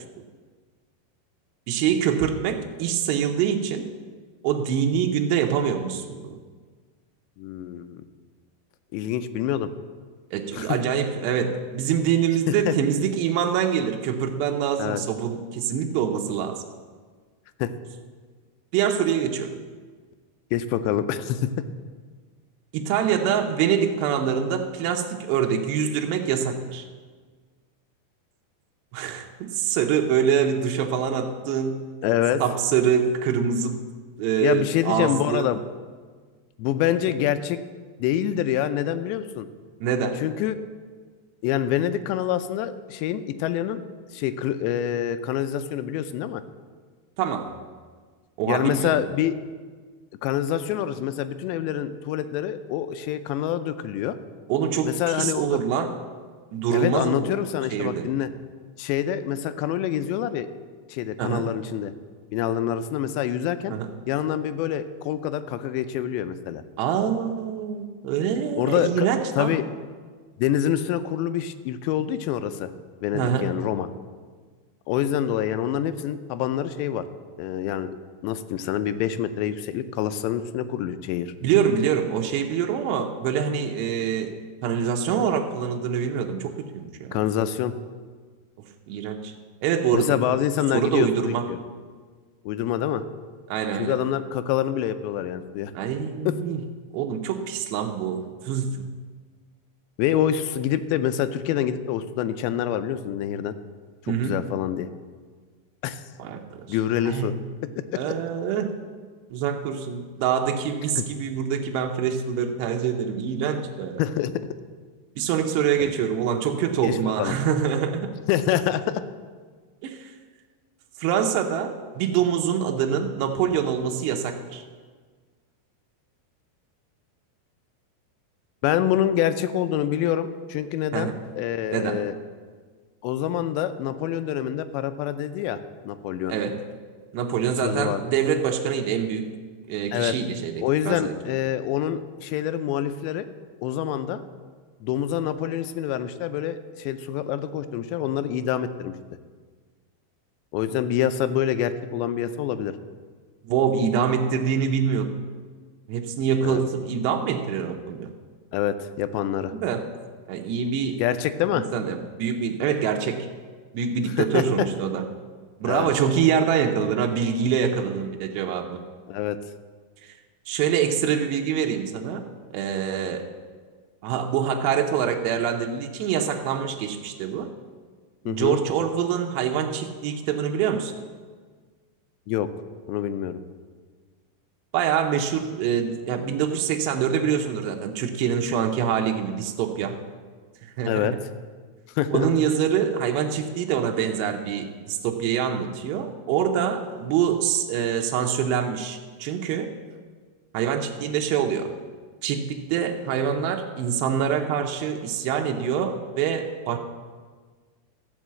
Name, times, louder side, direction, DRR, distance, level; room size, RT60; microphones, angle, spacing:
voice 1, 1.7-3.9 4.4-6.4 10.3-16.6 18.7-19.5 22.7-26.8 28.9-31.8 32.4-33.8 34.2-35.5 39.8-40.2 47.2-47.5 48.4-49.0 54.5-55.9 56.5-57.3 57.7-58.1 61.2-61.5 63.7-63.9 66.8-69.5 73.1-73.5 81.4-84.3 84.6-87.2 88.9-89.3 89.6-90.3 90.7-91.5 93.5-94.0 95.8-96.6 96.9-98.8 104.1-104.4 106.2-106.4 106.7-106.8 107.1-107.4 108.0-108.7 109.3-114.0 115.2-118.1 119.8-120.1 121.0-124.6 130.9-131.2 131.7-132.0 136.3-136.6 137.1-139.3 139.7-141.1 153.4-155.1 155.9-158.1 159.5-159.9 160.3-161.0 161.5-163.3 163.7-165.0 165.6-168.8 170.0-170.1 170.5-172.2 172.5-173.2 174.0-177.5 178.2-180.9 184.7-190.0 190.8-191.1 192.1-199.7 200.5-201.7 202.2-206.8, right 8 dB, 80° right, 3 dB, 2.9 m, -25 dB
voice 2, 7.4-8.0 8.9-9.7 10.5-10.8 12.5-12.7 14.8-15.0 17.6-17.7 20.5-21.4 32.0-32.4 34.4-35.6 36.6-37.6 38.0-39.5 40.2-40.6 41.4-43.8 44.1-46.4 48.5-49.3 50.2-54.2 54.8-55.6 56.7-58.3 58.8-60.5 60.9-61.9 62.3-63.7 64.1-66.6 68.6-69.1 69.4-69.7 70.4-72.7 73.0-73.9 74.9-77.0 77.4-77.9 78.2-81.3 87.1-87.7 89.9-91.6 92.5-93.0 93.8-95.7 96.3-96.4 100.0-103.5 104.1-104.9 105.8-106.0 106.7-107.3 111.0-111.1 114.0-114.3 116.8-117.4 118.3-119.0 128.6-132.1 133.0-135.6 135.8-136.3 137.6-138.0 139.9-140.2 140.6-143.3 143.6-144.2 144.8-148.9 150.5-152.7 156.4-156.6 158.5-159.5 161.0-161.7 164.2-164.7 165.6-165.9 169.1-169.4 178.3-178.6 182.3-182.5 182.9-183.4 190.9-191.2 192.0-192.3, left 11 dB, 90° left, 11 dB, 2.8 m, -26 dB
14.5 x 5.4 x 7.4 m, 1.5 s
omnidirectional pair, 5.0 m